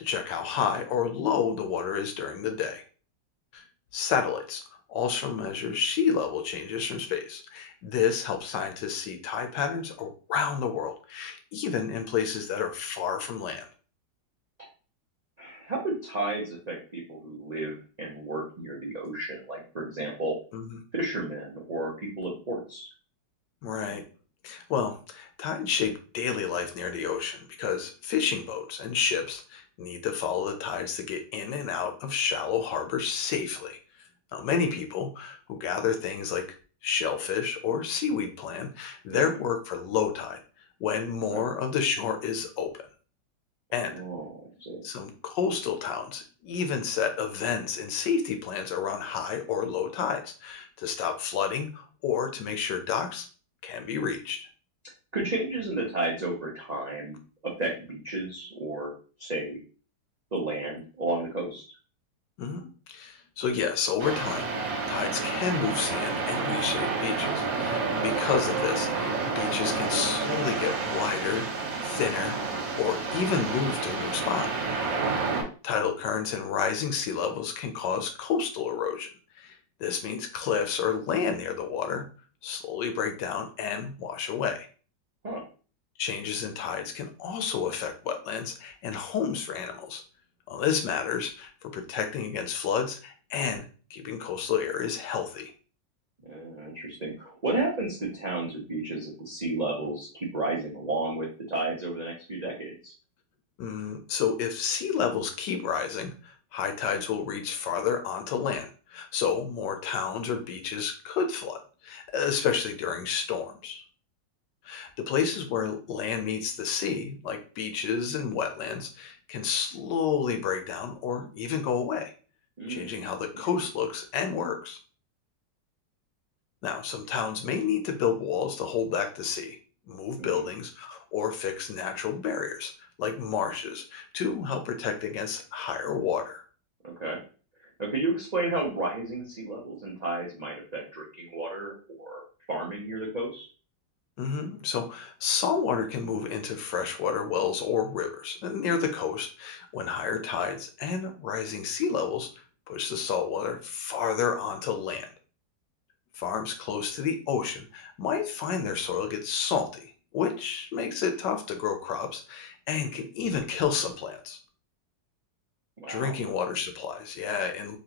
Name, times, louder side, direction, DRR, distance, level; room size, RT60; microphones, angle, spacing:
voice 1, 0.0-2.8 3.5-3.6 3.9-4.6 4.9-13.7 20.5-20.8 23.6-24.0 24.4-33.8 34.3-36.5 36.8-40.4 40.8-42.8 43.7-43.9 44.8-53.3 53.6-54.5 62.4-74.5 75.6-79.1 79.4-82.0 82.4-84.7 86.0-90.0 90.5-93.6 93.9-95.5 103.6-113.8 114.6-122.1 122.7-124.8 126.6-129.6 129.9-132.7 133.0-136.4 144.2-152.3 152.7-155.1 156.2-164.4 165.9-167.8, left 7 dB, 75° left, 6 dB, 1.3 m, -30 dB
voice 2, 15.4-20.3 20.9-22.9 39.1-39.4 41.3-41.4 43.9-44.3 44.7-44.8 55.1-57.2 57.4-58.9 59.2-59.6 60.3-61.6 67.9-68.2 75.3-75.4 85.2-85.4 96.2-102.9 122.6-123.0 130.2-130.5 136.8-137.2 137.6-142.2 142.5-143.5 165.8-166.1, right 2 dB, 55° right, -3 dB, 0.4 m, -32 dB
Radio noise and static, 64.0-75.4, right 4 dB, 80° right, 1.7 m, -29 dB
4.1 x 2.9 x 2.8 m, 0.37 s
omnidirectional pair, 2.0 m